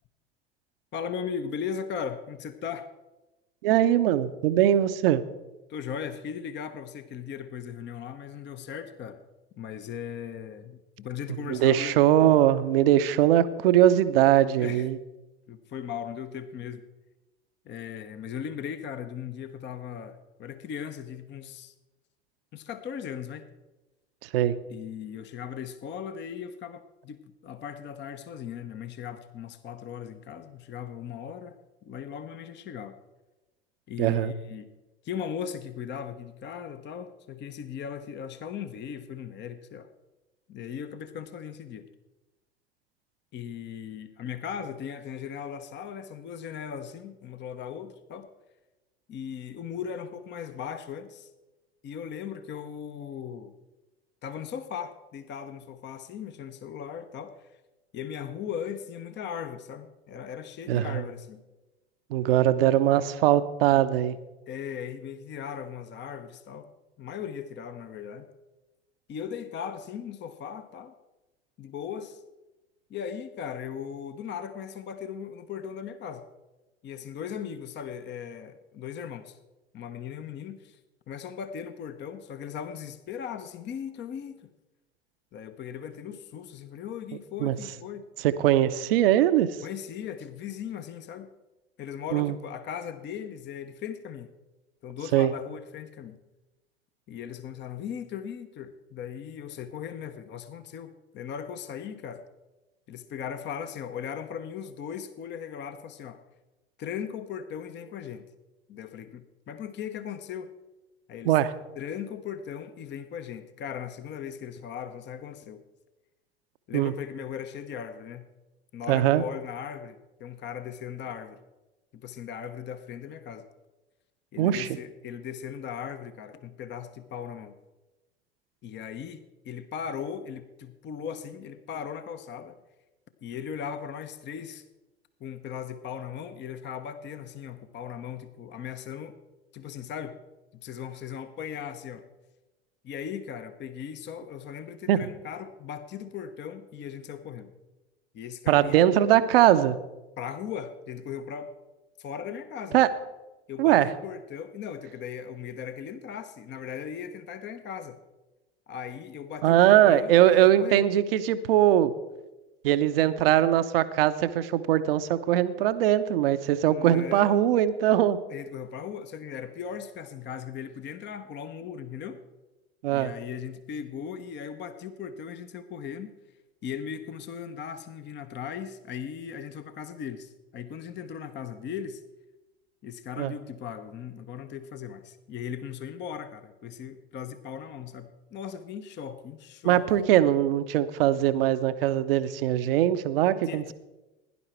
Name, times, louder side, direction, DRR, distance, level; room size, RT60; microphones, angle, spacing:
voice 1, 0.9-2.9 5.7-9.2 9.6-11.9 14.6-14.9 15.5-16.8 17.6-21.7 22.5-23.5 24.7-33.0 33.9-34.7 35.0-39.9 40.5-41.9 43.3-48.3 49.1-51.3 51.8-53.5 54.2-57.5 57.9-61.4 62.3-62.4 64.5-66.7 67.0-68.3 69.1-70.9 71.6-72.2 72.9-76.3 76.8-79.4 79.7-80.8 81.1-84.5 85.3-88.0 89.6-91.3 91.8-94.3 94.8-96.2 97.1-102.3 102.9-106.2 106.8-108.2 108.7-110.5 111.1-111.4 111.8-115.6 116.7-118.3 118.7-121.4 121.9-123.5 124.3-127.5 128.6-132.6 133.2-134.6 135.2-139.2 139.5-140.2 140.5-142.1 142.8-147.5 148.1-148.8 150.2-151.5 152.0-152.8 153.5-158.0 158.7-160.9 166.7-167.4 168.3-172.2 172.9-176.1 176.6-182.0 182.8-189.9 193.5-193.7, left 8 dB, 35° left, 10 dB, 1.0 m, -38 dB
voice 2, 3.6-5.2 11.5-15.0 24.2-24.5 34.0-34.3 60.7-61.0 62.1-64.2 87.4-87.6 88.2-89.6 92.1-92.3 95.1-95.3 111.2-111.5 116.7-116.9 118.9-119.2 124.4-124.7 144.9-145.0 148.5-149.8 152.7-152.9 153.6-153.9 159.4-161.9 162.6-168.2 172.8-173.1 183.2-183.3 189.6-193.6, right 12 dB, 65° right, 12 dB, 0.9 m, -21 dB
16.5 x 11.0 x 4.5 m, 1.0 s
figure-of-eight pair, 75°, 31 cm